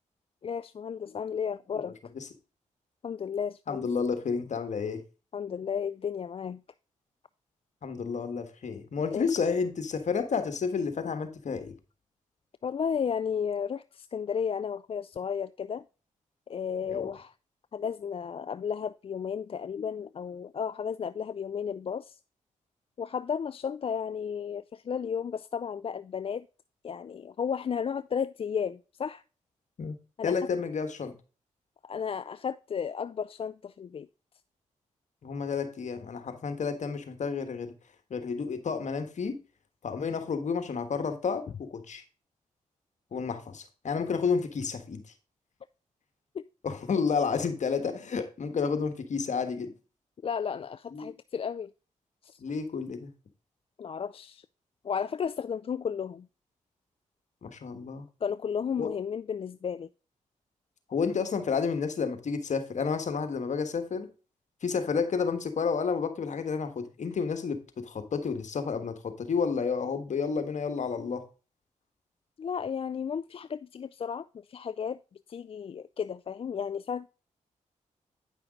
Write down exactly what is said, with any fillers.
يا باشمهندس، عامل ايه؟ يا اخبارك؟ باشمهندس. الحمد لله يا الحمد لله، باشمهندس. الله بخير. انت عامله ايه؟ الحمد لله. ايه الدنيا معاك؟ الحمد لله والله بخير. ما قلت ايه؟ لسه ايه انت السفرية بتاعت الصيف اللي فات عملت فيها ايه؟ والله يعني رحت اسكندرية انا واخويا الصغير كده. إيه، يو. وحجزنا قبلها بيومين تقريبا، او اه حجزنا قبلها بيومين الباص. وحضرنا الشنطة يعني في خلال يوم، بس طبعا بقى البنات يعني هو احنا هنقعد تلات ايام، صح؟ مم. انا تلات اخدت ايام من جهاز شنطة. انا اخدت اكبر شنطة في البيت. هما تلات ايام، انا حرفيا تلات ايام مش محتاج غير غير غير هدوء، طقم انام فيه، طقمين اخرج بيهم عشان هكرر طقم وكوتشي والمحفظة، يعني ممكن اخدهم في كيسة في ايدي. والله العظيم تلاتة ممكن اخدهم في كيسة عادي جدا. لا لا، انا اخدت حاجات كتير قوي. ليه كل ده؟ ما اعرفش. وعلى فكرة استخدمتهم كلهم. ما شاء الله. كانوا كلهم هو مهمين بالنسبة لي. هو انت اصلا في العاده من الناس لما بتيجي تسافر، انا مثلا واحد لما باجي اسافر في سفرات كده بمسك ورقه وقلم وبكتب الحاجات اللي انا هاخدها. انت من الناس اللي بت- بتخططي للسفر قبل ما تخططيه، ولا يا هوب يلا بينا يلا على الله؟ لا يعني ممكن في حاجات بتيجي بسرعة، وفي حاجات بتيجي كده، فاهم يعني ساعات.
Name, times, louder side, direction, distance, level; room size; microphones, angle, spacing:
voice 1, 0.4-2.0 3.0-3.9 5.3-6.6 9.1-9.3 12.6-15.8 16.5-17.3 17.7-22.2 23.0-26.5 26.8-29.2 30.2-30.5 31.8-34.1 46.3-46.4 50.2-51.7 52.2-52.4 53.8-54.5 54.8-56.3 58.2-59.9 72.4-75.0 75.3-77.1, left 7 dB, 45° left, 0.3 m, -33 dB
voice 2, 1.8-2.3 3.7-5.0 7.8-11.7 16.9-17.1 29.8-29.9 30.2-31.1 35.2-37.7 38.1-39.4 39.8-42.0 43.1-45.0 46.6-49.7 50.9-51.1 52.4-53.1 57.4-58.0 58.8-58.9 60.9-64.1 64.6-71.3, left 5 dB, 60° left, 1.4 m, -31 dB
9.3 x 5.7 x 3.7 m
cardioid pair, 60°, 14 cm